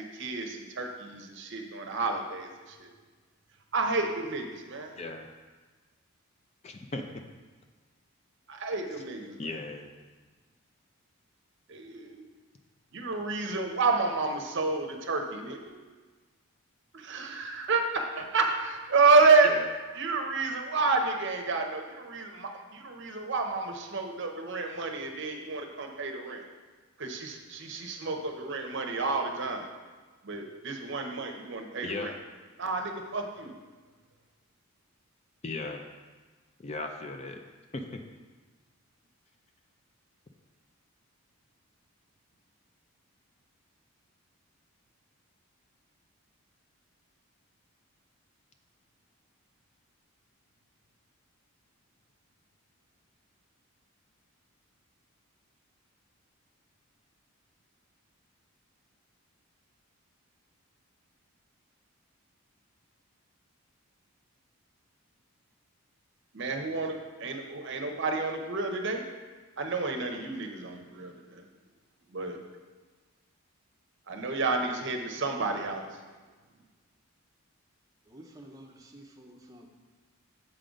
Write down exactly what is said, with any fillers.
kids some turkeys and shit during the holidays and shit. I hate them niggas, man. Yeah. I hate them niggas. Yeah. You the reason why my mama sold the turkey, nigga. Oh, man. You the reason why nigga ain't got no. You the reason. You the reason why mama smoked up the rent money and then you want to come pay the rent. Cause she she she smoked up the rent money all the time, but this one month you want to pay yeah. the rent. Nah, nigga, fuck you. Yeah, yeah, I feel that. Man, who on the, ain't ain't nobody on the grill today? I know ain't none of you niggas on the grill today, but I know y'all niggas heading to somebody's house. We finna go to seafood or something.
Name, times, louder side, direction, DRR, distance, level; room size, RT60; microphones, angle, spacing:
voice 1, 0.0-2.9 3.7-5.0 8.5-9.4 11.7-12.3 12.9-15.8 16.9-19.5 20.0-26.4 27.0-29.7 30.2-32.1 32.6-33.6 66.3-69.0 69.6-71.4 72.1-72.4 74.1-75.9, right 3 dB, 55° right, 4 dB, 0.7 m, -29 dB
voice 2, 5.0-5.3 6.6-7.0 9.4-9.9 19.4-19.7 31.8-32.2 35.4-35.9 36.6-37.4 37.7-38.0, left 3 dB, 30° left, 4 dB, 0.4 m, -37 dB
voice 3, 78.1-79.7, right 1 dB, 15° right, 0 dB, 0.6 m, -50 dB
7.5 x 3.8 x 5.0 m, 1.4 s
head